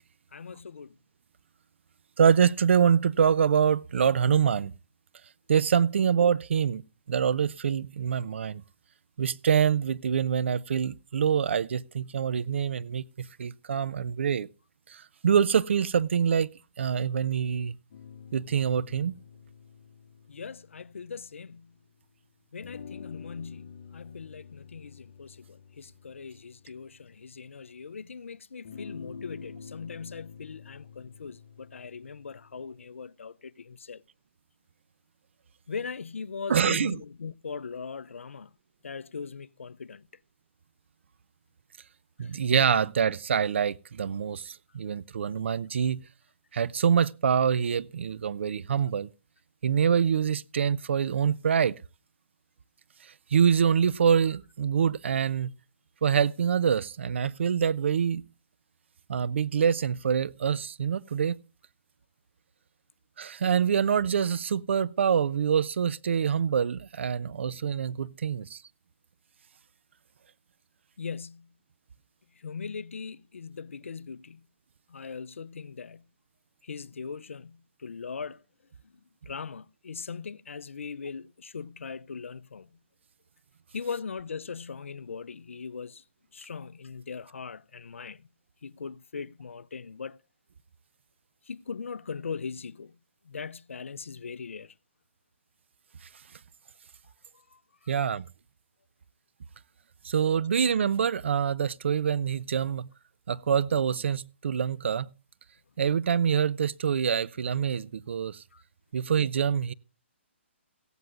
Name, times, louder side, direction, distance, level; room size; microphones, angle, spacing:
voice 1, 0.3-0.9 20.3-21.7 22.5-34.0 35.7-38.5 38.8-40.1 42.2-42.4 71.0-71.5 72.4-74.4 74.9-76.0 76.6-78.4 78.8-78.9 79.3-82.7 83.7-86.0 86.3-88.2 88.6-90.2 91.5-93.0 93.2-94.7 97.3-97.9 108.5-108.6, left 5 dB, 85° left, 0.5 m, -40 dB
voice 2, 2.2-4.7 5.5-6.8 7.1-8.6 9.2-14.5 14.9-15.0 15.2-16.5 16.8-17.8 18.3-19.1 36.5-37.0 42.2-46.0 46.5-49.1 49.6-51.7 53.3-55.5 56.0-58.2 59.1-61.4 63.2-68.6 97.9-98.2 100.1-102.9 103.3-105.1 105.8-108.4 108.9-109.7, right 7 dB, 65° right, 0.5 m, -25 dB
sound 1, 17.9-21.8 22.6-27.7 28.6-32.8, left 6 dB, 55° left, 1.3 m, -48 dB
17.5 x 15.0 x 2.4 m
hypercardioid pair, 150°, 7 cm